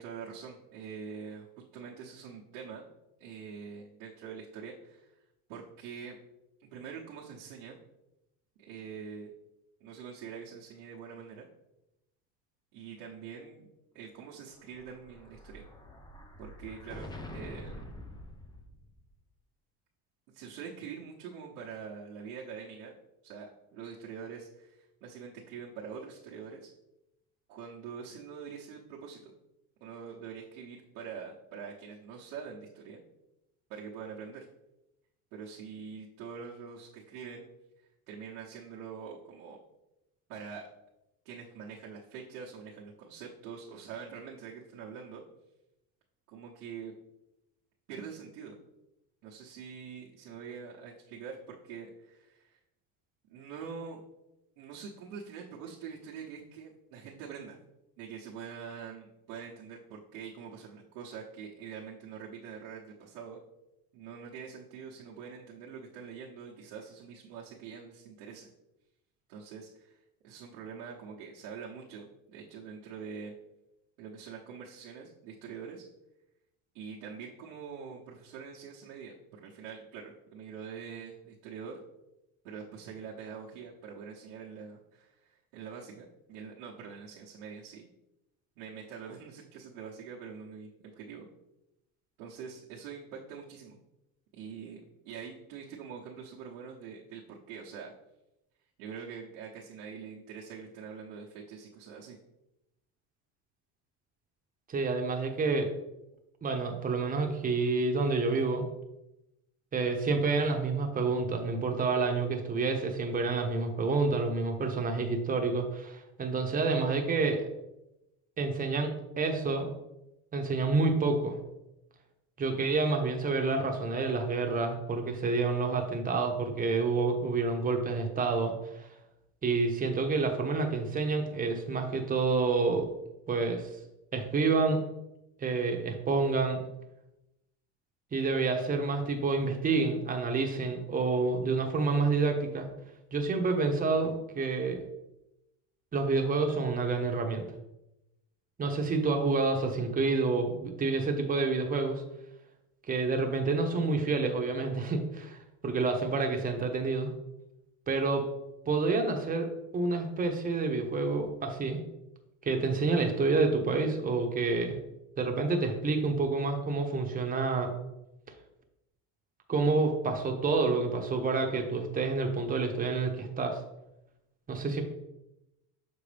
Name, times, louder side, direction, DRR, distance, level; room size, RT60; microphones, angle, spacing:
voice 1, 0.0-1.5 1.7-2.9 3.2-5.1 5.5-6.2 6.7-7.8 8.6-9.3 9.8-11.5 12.7-13.7 13.9-15.6 16.4-17.9 20.3-22.9 23.2-26.7 27.5-29.3 29.8-33.0 33.7-34.4 35.3-37.4 38.1-39.6 40.3-40.7 41.2-45.2 46.3-46.9 47.9-48.6 49.2-52.6 53.3-54.0 54.6-57.6 58.0-63.4 63.9-68.5 69.3-70.0 70.2-73.3 74.0-75.8 76.7-81.8 82.4-87.9 88.6-91.3 92.2-93.8 94.3-97.9 98.8-102.2, right 6 dB, 90° right, -5 dB, 1.1 m, -44 dB
Explosion, 14.5-19.1, left 1 dB, 10° left, 0.6 m, -46 dB
voice 2, 104.7-105.7 106.4-108.7 109.7-117.5 118.4-119.7 120.3-121.4 122.4-128.9 129.4-132.9 133.3-133.7 134.1-134.8 135.4-136.6 138.1-142.7 143.1-144.8 145.9-147.5 148.6-152.0 152.9-157.1 157.9-158.3 158.7-161.8 162.4-164.8 165.2-167.7 169.5-173.6 174.5-174.8, right 3 dB, 25° right, 3 dB, 1.0 m, -28 dB
7.0 x 4.6 x 3.4 m, 0.91 s
cardioid pair, 120°, 35 cm